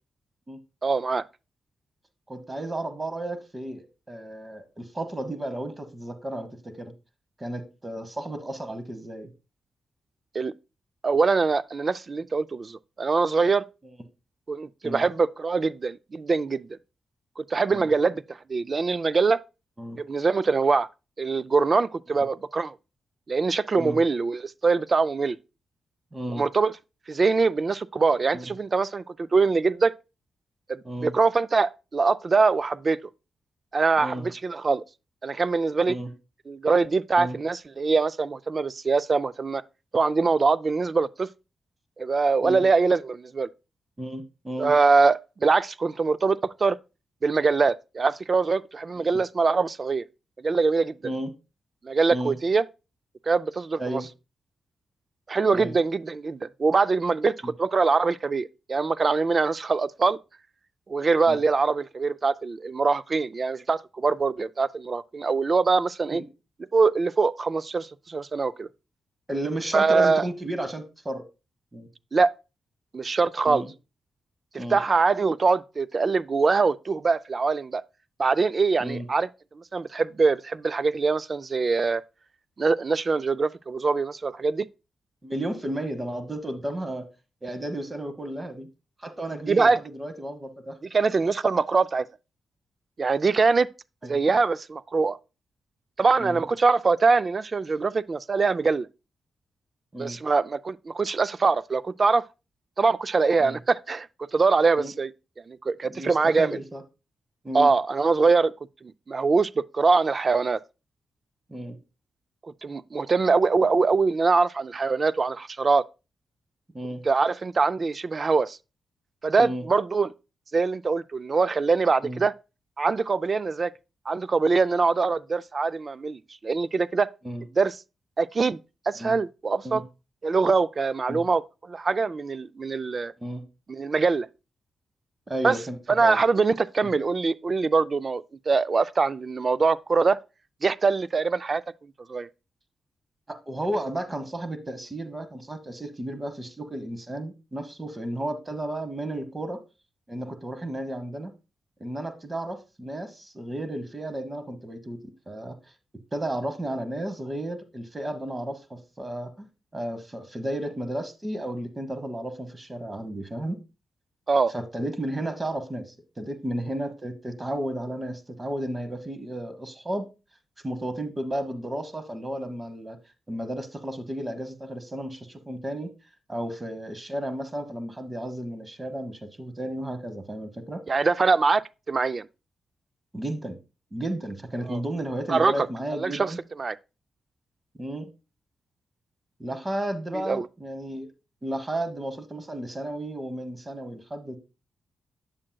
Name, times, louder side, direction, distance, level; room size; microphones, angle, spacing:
voice 1, 0.8-1.2 10.3-10.5 11.0-13.6 14.5-16.7 17.4-19.4 20.0-20.9 21.2-22.7 23.3-25.4 26.3-26.7 27.1-29.9 30.7-33.0 33.7-34.8 35.2-36.0 36.5-39.6 39.9-41.3 42.0-43.5 44.6-46.8 47.2-50.0 50.4-50.9 51.8-52.6 53.3-54.0 55.3-60.2 60.9-66.2 66.7-68.7 69.7-70.2 72.1-72.3 72.9-73.6 74.7-77.8 78.2-79.3 79.6-82.0 82.6-84.7 89.5-89.8 90.9-92.0 93.0-93.7 94.1-95.2 96.0-98.9 100.0-102.2 102.8-104.1 104.3-105.1 105.5-106.5 107.5-108.5 108.8-110.6 112.6-115.8 117.0-118.6 119.2-120.1 120.5-122.3 122.8-123.7 124.1-127.1 127.6-127.7 128.2-128.6 128.9-129.8 130.2-131.4 131.7-133.1 133.7-134.3 135.4-135.6 135.9-140.2 140.6-141.6 142.1-142.3 164.3-164.5 180.9-181.6 181.9-182.3 184.7-184.8 185.3-185.7 186.0-186.3 186.6-186.8 190.2-190.5, right 4 dB, 45° right, 0.3 m, -23 dB
voice 2, 2.3-6.9 7.4-9.3 13.8-13.9 14.8-15.0 17.7-17.9 19.8-20.0 23.8-24.0 26.1-26.4 28.3-28.5 30.8-31.1 34.0-34.3 35.9-36.1 37.2-37.4 42.4-42.6 44.0-44.7 49.0-49.1 51.0-51.3 52.1-52.4 53.8-54.1 55.5-55.8 57.4-57.5 61.3-61.4 66.1-66.3 69.3-71.2 71.7-71.9 73.5-73.7 74.6-74.8 78.8-79.1 85.2-87.1 87.4-88.7 89.0-90.8 94.0-94.2 96.2-96.4 99.9-100.2 103.4-103.6 104.8-104.9 105.9-106.8 107.4-107.7 111.5-111.8 116.7-117.0 119.4-119.6 122.0-122.2 127.2-127.4 129.0-129.1 129.6-129.8 131.1-131.2 133.2-133.4 135.3-136.2 143.3-149.6 150.1-151.3 151.8-155.0 155.3-155.6 156.1-159.5 159.7-163.6 164.5-170.1 170.6-173.0 173.3-175.9 176.3-180.8 183.1-183.6 183.9-186.4 187.8-188.1 189.4-191.1 191.4-194.4, right 1 dB, 25° right, 1.2 m, -33 dB
8.8 x 7.3 x 2.3 m
cardioid pair, 65°, 0 cm